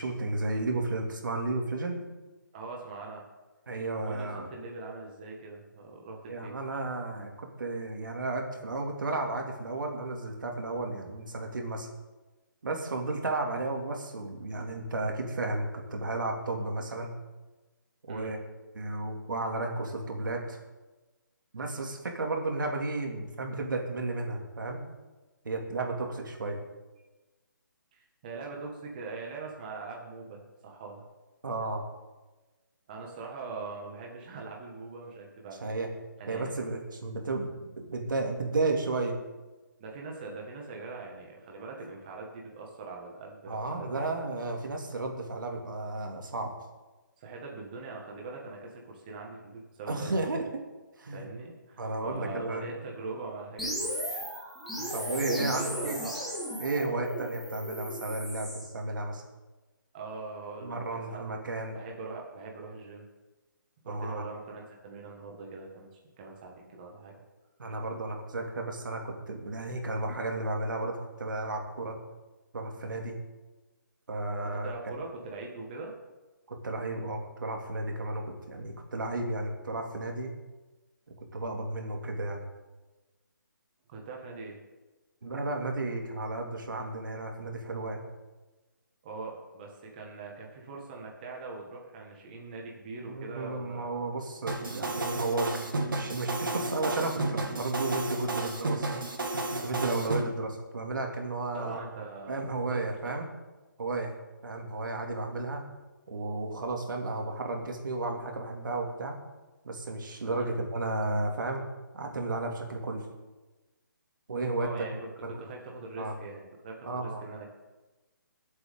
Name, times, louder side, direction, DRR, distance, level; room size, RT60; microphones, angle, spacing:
voice 1, 0.0-2.0 3.7-4.5 6.3-11.9 12.6-17.1 18.1-18.4 18.7-20.6 21.5-24.8 25.4-26.6 31.4-31.8 35.6-35.9 36.3-39.1 43.5-46.5 49.9-50.4 51.0-51.3 51.8-52.6 54.9-56.0 56.6-59.2 60.6-61.8 63.8-64.3 67.6-72.0 72.5-73.1 74.1-74.7 76.5-80.3 81.3-82.4 85.2-88.0 93.1-98.9 99.6-101.8 102.3-103.3 103.8-104.2 104.4-105.6 106.1-109.2 109.6-111.6 111.9-113.1 114.3-114.9 115.2-115.3 116.0-116.2 116.8-117.2, right 2 dB, 75° right, 2 dB, 2.5 m, -33 dB
voice 2, 2.5-3.2 4.0-6.6 18.1-18.3 27.9-31.0 32.9-35.6 36.2-36.5 39.8-44.1 47.2-50.5 51.1-53.9 55.4-56.2 59.9-63.1 63.9-65.9 66.2-67.1 74.6-75.9 83.9-84.6 89.0-93.9 101.5-102.8 103.0-103.2 110.4-110.5 114.6-115.0 115.4-117.5, right 3 dB, 25° right, -1 dB, 1.9 m, -42 dB
sound 1, 53.6-58.7, equal, ahead, 1.8 m, -35 dB
sound 2, 94.5-100.2, right 2 dB, 90° right, 2.8 m, -32 dB
22.0 x 8.1 x 3.8 m, 1.2 s
hypercardioid pair, 165°, 11 cm